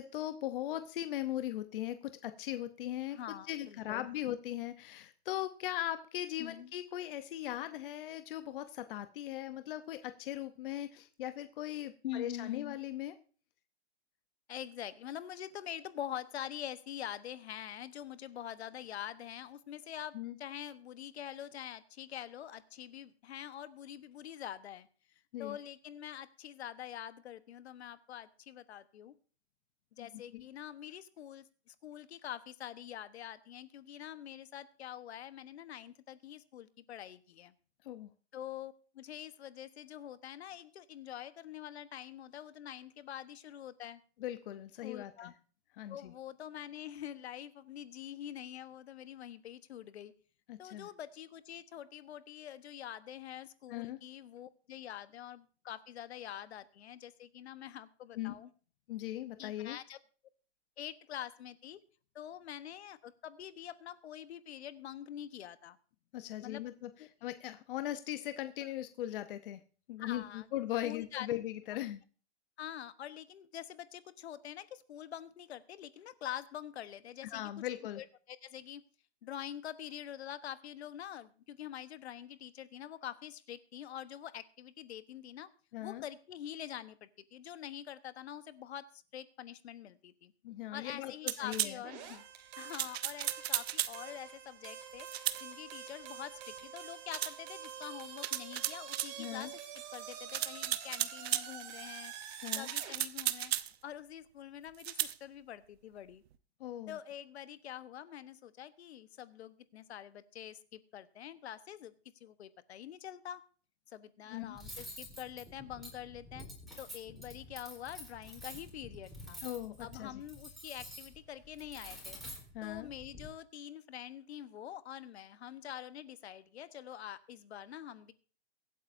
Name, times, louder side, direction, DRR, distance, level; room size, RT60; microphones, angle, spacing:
voice 1, 0.0-3.2 3.5-13.1 20.1-20.4 25.3-25.6 30.0-30.4 37.8-38.1 44.2-45.3 45.8-46.1 50.5-50.9 53.7-54.0 58.1-58.3 58.9-59.8 66.1-69.6 69.9-72.0 77.3-78.0 85.7-86.0 90.4-91.8 99.2-99.5 102.4-102.7 106.6-107.0 114.3-114.6 119.4-120.2 122.5-122.9, left 13 dB, 50° left, 10 dB, 0.8 m, -39 dB
voice 2, 3.1-4.1 6.4-6.7 12.0-12.8 14.5-24.9 25.4-29.1 29.9-37.5 38.3-44.0 44.8-45.3 45.9-50.1 50.6-58.5 59.4-60.0 60.8-61.8 62.1-65.8 66.4-66.6 67.0-67.1 70.0-70.5 70.8-71.3 72.6-77.4 78.0-78.8 79.2-85.5 85.8-90.3 90.7-92.2 92.6-95.1 95.4-103.5 103.8-106.2 106.9-111.9 112.2-113.4 113.9-116.5 116.8-119.4 119.8-122.2 122.6-128.1, left 11 dB, 70° left, 13 dB, 1.1 m, -45 dB
sound 1, 91.3-91.7 92.7-94.0 95.1-95.4 97.1-97.4 98.2-99.1 100.3-101.5 102.4-103.7 104.8-105.1, right 12 dB, 65° right, 0.9 m, -34 dB
sound 2, 91.8-102.9, right 9 dB, 35° right, 2.6 m, -47 dB
Cutlery silverware, 114.5-123.3, left 1 dB, ahead, 3.8 m, -49 dB
23.5 x 8.6 x 2.6 m, 0.41 s
hypercardioid pair, 150°, 34 cm